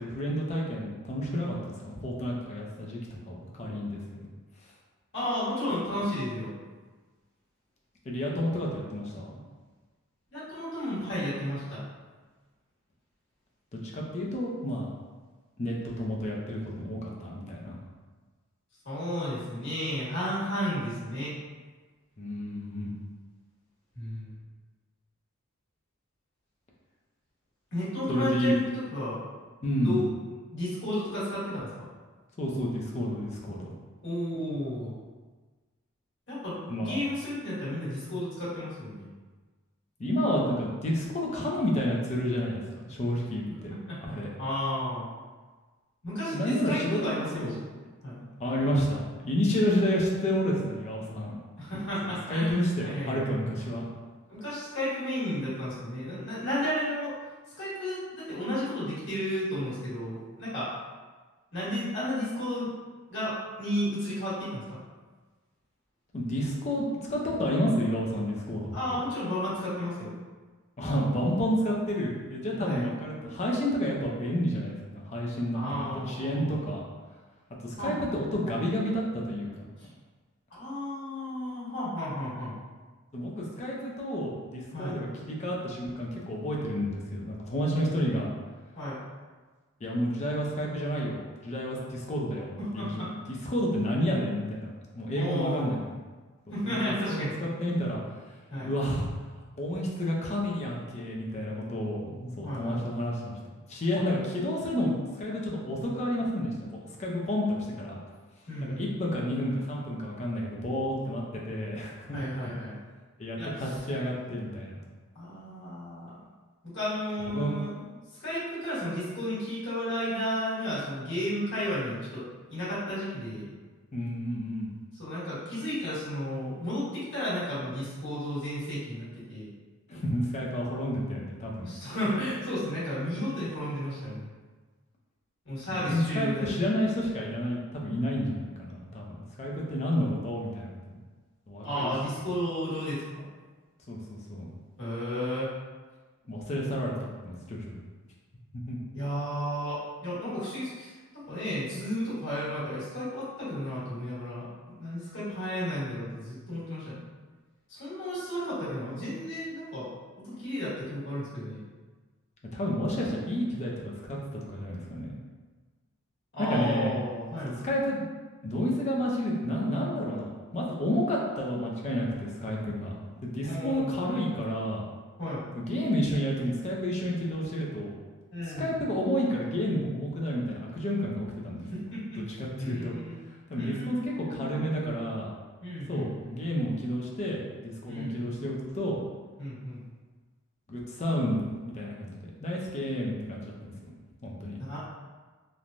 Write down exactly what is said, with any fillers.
フレンド体験楽しくなかったですか？フォートナイトがやってた時期とかを仮にですけど。ああ、もちろん楽しいですよ。リア友とかってやってました？リア友とも、はい、やってました。どっちかっていうと、まあ、ネット友とやってることも多かったみたいな。そうですね。半々ですね。うーん。うん。ネットそれで言う。友達やるときは、どう、うん。ディスコードとか使ってたんですか？そうそう、ディスコード、ディスコード。おおー。やっぱまあ、ゲームするってなったらみんなディスコード使ってますよね。今はなんかディスコード神みたいなツールじゃないですか、正直言って。あれ。ああ。昔ってスなんなら仕カイプとかありませんでし事、た？はい。ありました。イニシエの時代を知っておるですね、岩尾さん。スカイプでしたよ、はるかええ、昔は。昔スカイプメインだったんですけどね。な、な、なんであれの、スカイプだって同じことできてると思うんですけど、なんか、なんであんなディスコードが、に移り変わっていったんですか？ディスコード使ったことあります岩尾さん、ディスコードっああー、て。もちろんバンバン使ってますよ。あ、バンバン使ってる。えじゃあ多はい。分分かる。配信とかやっぱ便利じゃないですか。配信の便、あと遅延とあ、か。あとスカイプっては音ガビガビだったというか。あ、ああ、はんはんはんはん。僕、スカイプとディスコーはい、ドが切り替わった瞬間結構覚えてるんですよ。なんか友達の一人が、はい。いやもう時代はスカイプじゃないよ。時代はディスコードだよって言うし、ディスコードって何やねんみたいな。もう英語もわかんないのおお、に。そうで、ディスコード使確かに。ってみたら、はい、うわ、音質が神やんけ、みたいなことを、そう、はい、はい、友達と話してました。遅延、なんか起動するのもスカイプちょっと遅くありませんでした。こうスカイプポンと押してから、なんかうん。いっぷんかにふんかさんぷんかわかんないけど、ボーって待ってて、はい、はい、はい。やっいや、と立ち上がってみたいな。ああ、僕あ僕は、のースカイプからそのディスコードに切り替わる間には、そのゲーム会話にちょっといなかった時期で、うんうんうん。そう、なんか気づいたら、その、戻ってきたら、なんかもうディスコード全盛期になってて、スカイプは滅んでたよね、多分。そうそうですね、なんか見事に転んでましたね。もうサービス逆にスカイプ終了だし。知らない人しかいらない、多分いないんじゃないかな。多分、スカイプって何のことみたいなことわかるああ、ディし。スコードですか？そうそうそう。へえ。忘れ去られていきます、徐々に。いやー、いや、なんか不思議です。なんかね、ズームとか流行る前からスカイプあったけどなと思いながら、なんでスカイプ流行らないんだろうってずっと思ってましたね。そんな音質悪かったっけな、全然なんか音綺麗だった記憶あるんですけどね。多分もしかしたらいい機材とか使ってたとかじゃないですかね。あなんかね、あ、はい。そうスカイプ、ノイズが混じる、な、なんだろうな。まず重かったのは間違いなくて、スカイプが。で、ディスコード軽いかあら、あ、はい。ゲーム一緒にやるときにスカイプ一緒に起動してると、スカイうん。プが重いからゲームも重くなるみたいな悪循環が起きてたんですよ。どっちかっていうと。多分ディスコードうん。結構軽めだから、うん。うん。そう、ゲームを起動して、ディスコードも起うん。動しておくと、うん。うん。グッドサウンドみたいな感じで、ナイスゲームって感じだったんですよ。本当に。な、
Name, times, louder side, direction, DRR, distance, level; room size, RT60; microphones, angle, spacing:
voice 1, 0.0-3.0 3.3-4.3 4.6-4.7 8.1-9.4 13.7-14.9 15.6-17.8 22.2-22.9 28.1-28.5 29.6-30.0 32.4-33.7 36.7-37.0 40.0-43.7 44.0-44.3 46.3-47.5 48.2-51.4 52.0-53.9 66.1-69.0 70.8-76.8 77.6-79.5 83.1-88.3 89.8-95.8 96.5-96.8 97.1-98.0 98.6-99.1 99.6-103.3 103.7-108.0 108.6-112.5 113.2-114.7 117.3-117.5 123.9-124.7 129.9-131.7 135.9-140.7 141.5-141.9 143.9-144.5 146.2-146.9 147.2-147.8 148.5-148.8 162.5-165.2 166.4-167.0 167.4-168.1 168.4-174.8 175.5-178.0 178.4-181.7 182.2-182.9 183.5-185.3 185.9-189.0 190.7-191.5 191.7-193.9 194.2-194.6, equal, 35° left, -2 dB, 0.5 m, -30 dB
voice 2, 5.1-6.5 10.3-11.8 18.8-21.4 23.9-24.3 27.7-29.2 29.8-30.0 30.5-31.8 34.0-34.9 36.3-39.1 43.7-45.1 46.0-47.5 48.0-48.2 51.6-53.2 54.3-57.1 57.6-60.7 61.5-62.7 63.1-64.8 68.7-70.1 72.6-72.8 75.5-76.7 77.8-78.2 79.8-79.9 80.5-82.5 84.7-85.0 88.7-89.0 92.6-93.1 95.2-95.8 96.5-97.3 98.5-98.7 102.4-102.8 103.9-104.0 108.5-108.8 112.0-112.8 113.4-113.8 115.1-116.1 116.6-117.9 118.2-123.5 125.0-129.5 131.6-134.3 135.4-136.5 141.6-143.3 144.8-145.5 148.9-157.0 157.7-159.9 160.2-161.6 166.3-167.5 173.5-174.1 175.2-175.4 178.3-178.7 181.7-182.2 182.6-183.2 183.5-184.6 185.6-186.3 187.8-188.3 189.4-189.8 194.6-194.8, left 1 dB, 60° left, -10 dB, 1.3 m, -33 dB
3.1 x 2.1 x 2.5 m, 1.3 s
head